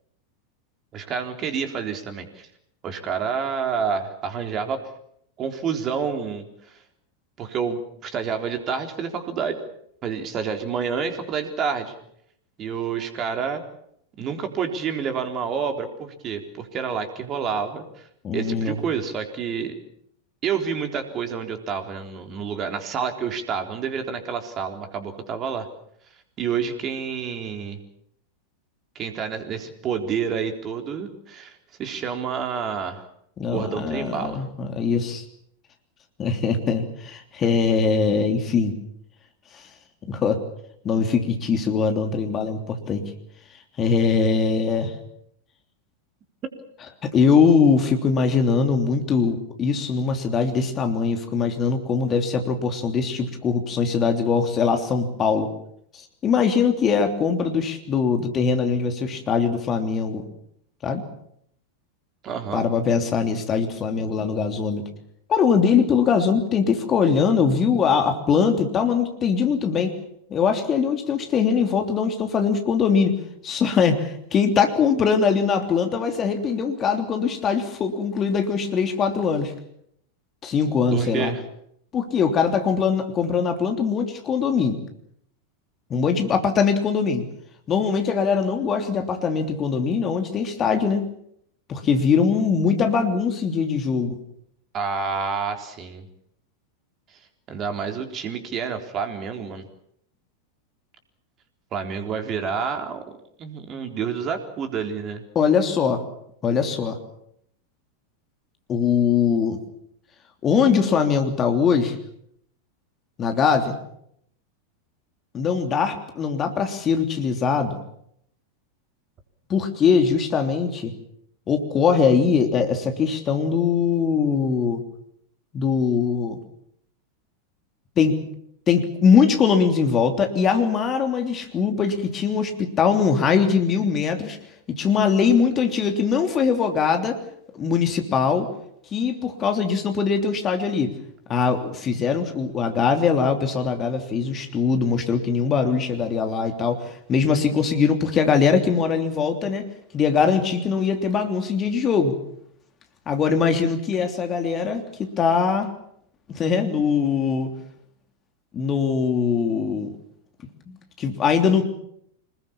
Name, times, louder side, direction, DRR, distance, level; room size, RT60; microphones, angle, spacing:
voice 1, 0.9-2.5 2.8-4.8 5.4-6.8 7.4-9.6 10.0-11.9 12.6-13.6 14.2-17.8 18.3-19.8 20.4-25.7 26.4-27.8 29.0-33.1 33.5-34.5 62.2-62.7 80.9-81.4 94.7-96.0 97.5-99.6 101.7-105.2, right 6 dB, 30° right, 6 dB, 3.9 m, -28 dB
voice 2, 18.2-18.8 33.4-35.2 36.2-38.8 39.5-39.6 40.1-40.4 40.8-43.1 43.8-45.0 47.0-55.5 55.9-60.2 60.8-61.1 62.5-64.9 65.3-70.0 70.3-79.5 80.4-81.4 81.9-84.8 85.9-87.2 87.7-91.1 91.7-94.2 105.3-106.0 106.4-107.0 108.7-109.6 110.4-112.0 113.2-113.8 115.3-117.8 119.5-120.9 121.5-124.8 125.5-126.4 128.0-128.2 128.7-134.4 134.7-137.2 137.5-138.5 138.9-140.9 141.3-149.7 149.9-152.1 153.1-155.7 156.3-157.5 158.5-159.9 160.7-161.6, left 6 dB, 25° left, 5 dB, 3.1 m, -22 dB
26.0 x 21.0 x 7.3 m, 0.72 s
figure-of-eight pair, 90°, 0 cm